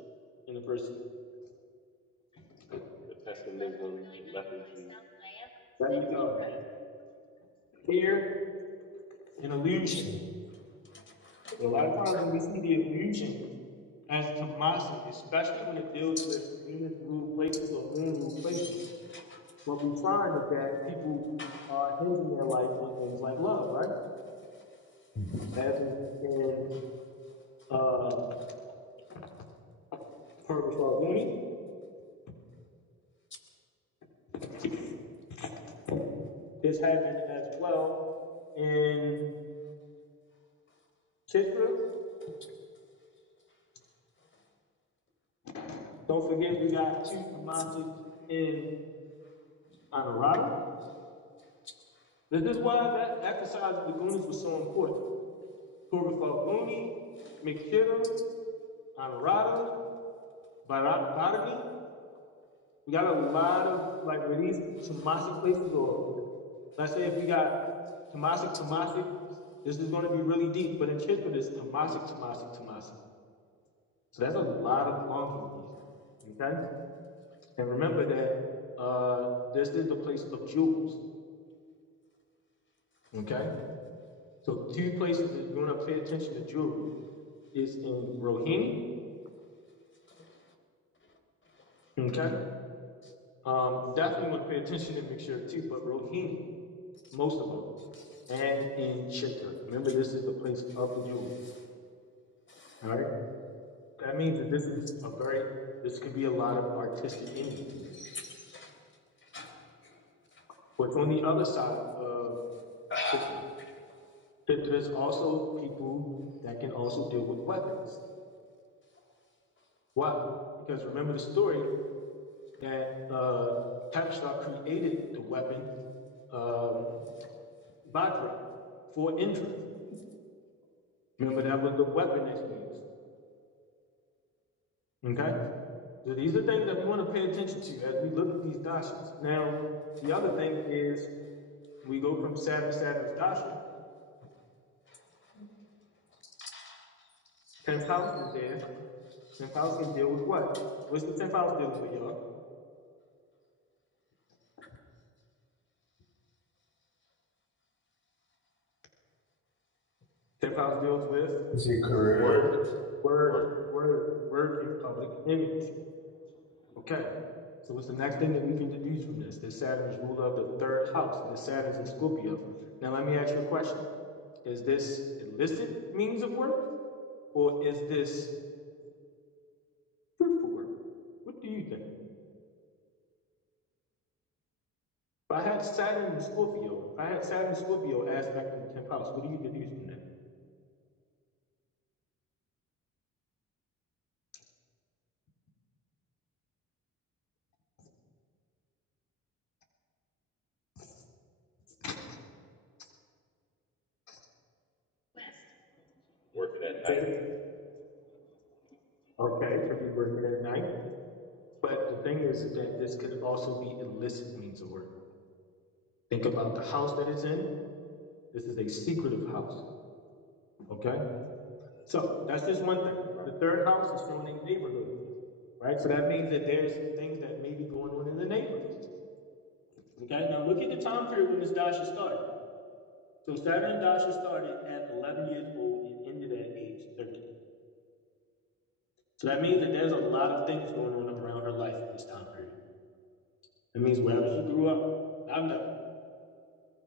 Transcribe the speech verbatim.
in the person. The pessimism, the lethargy. There you go. Fear and illusion. So a lot of times when we see the illusion as Tomasi, especially when it deals with Venus ruled places or moon ruled places, what we find is that people are hinging their life on things like love, right? As in, in uh, Purple Farguni. This happened as well in Chitra. Don't forget we got two Tomasi's in Anuradha. This is why that exercise of the Gunas was so important. Purva Falguni, Mikshira, Anuradha, Bharani. We got a lot of, like, where these Tomasic places, or let's say if we got Tomasic, Tomasic, this is going to be really deep, but in Chitra, there's Tomasic, Tomasic, Tomasic. So that's a lot of belonging, okay? And remember that uh, this is the place of jewels, okay? So two places that you're going to pay attention to jewelry is in Rohini, okay? Um, definitely want to pay attention and make sure too, but Rohini, most of them, and in Chitra. Remember, this is the place of the jewels. All right? That means that this is a very, this could be a lot of artistic images. What's on the other side of that there's also people that can also deal with weapons. Why? Because remember the story that uh, Tapashtar created the weapon um, Bhadra for Indra. Remember that was the weapon that he used. Okay? So these are things that we want to pay attention to as we look at these dashas. Now, the other thing is we go from Saturn to Saturn's dasha. tenth house is there. tenth house can deal with what? What's the tenth house dealing with, y'all? tenth house deals with? Is it career? Word, word, word, word in public image. Okay. So what's the next thing that we can deduce from this? That Saturn is ruler of the third house, and the Saturn is in Scorpio. Now let me ask you a question. Is this illicit means of work? Or is this fruitful work? What do you think? If I had Saturn and Scorpio, if I had Saturn and Scorpio aspect in the tenth house, what do you deduce from that? Working at night. Okay, could be working at night. But the thing is, is that this could also be illicit means of work. Think about the house that it's in. This is a secretive house. Okay? So that's just one thing. The third house is showing a neighborhood, right? So that means that there's things that may be going on in the neighborhood. Okay? Now look at the time period when this dasha started. So Saturn dasha started at eleven years old and ended at age thirty. So that means that there's a lot of things going on around her life at this time period. That means wherever she grew up, I've never.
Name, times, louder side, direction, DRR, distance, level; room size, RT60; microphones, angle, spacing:
voice 1, 0.5-0.9 2.4-2.5 2.7-2.9 5.8-6.4 7.9-8.3 9.4-10.2 11.6-13.4 14.1-18.8 19.7-21.3 21.7-24.0 25.6-26.0 26.2-26.7 27.7-28.2 30.4-31.3 34.4-34.9 35.4-35.5 35.9-36.2 36.6-38.0 38.6-39.3 41.3-41.8 45.5-47.9 48.3-48.7 49.9-50.5 52.3-54.9 55.9-56.9 57.4-58.1 59.0-59.7 60.7-61.6 62.9-66.0 66.8-67.5 68.1-69.1 69.6-72.9 74.1-75.7 76.2-76.6 77.6-78.3 78.8-80.8 83.1-83.5 84.4-86.9 87.5-88.7 92.0-92.4 93.4-96.4 97.1-97.7 98.3-101.3 102.8-103.1 104.0-105.5 105.8-107.9 110.8-112.4 113.1-113.2 114.5-116.1 116.4-117.8 120.0-120.2 120.7-121.7 122.6-123.6 123.9-125.7 126.3-127.1 127.9-128.3 129.0-129.5 131.2-132.7 135.0-135.4 136.0-139.6 140.0-141.1 141.8-143.6 147.6-148.6 149.4-150.5 150.9-152.2 160.4-161.3 163.0-163.4 163.7-164.1 164.3-165.6 166.9-167.2 167.7-172.4 172.8-173.7 174.4-176.6 177.3-178.3 180.2-180.7 181.3-181.8 185.3-190.0 200.8-200.9 201.8-202.0 204.1-204.2 206.9-207.1 209.2-210.7 211.6-214.9 216.1-217.5 218.3-219.5 220.6-221.1 221.9-224.9 225.6-228.7 230.0-232.2 233.3-237.2 239.2-242.5 243.7-244.8 245.3-245.6, left 4 dB, 70° left, 4 dB, 3.7 m, -31 dB
voice 2, 3.3-5.5 6.4-6.5 162.2-162.4 163.3-163.4 205.2-205.3 206.3-207.0 222.5-222.6 223.2-223.3, left 2 dB, 15° left, 3 dB, 2.3 m, -36 dB
voice 3, 10.9-11.6 12.1-12.2 16.2-16.4 18.3-19.7 21.4-21.8 25.1-25.6 26.7-26.8 42.2-42.5 47.6-47.7 57.2-57.4 90.2-90.3 93.0-93.1 97.1-97.2 97.9-98.1 101.4-101.5 102.5-102.9 107.1-107.6 107.9-108.7 109.3-110.0 112.9-113.3 113.7-113.8 137.6-137.7 140.0-140.1 144.9-145.0 145.3-145.5 146.4-146.9 147.5-147.7 149.3-149.5 161.5-162.5, left 1 dB, 40° left, 6 dB, 4.1 m, -35 dB
23.0 x 20.5 x 6.0 m, 2.2 s
cardioid pair, 90°, 30 cm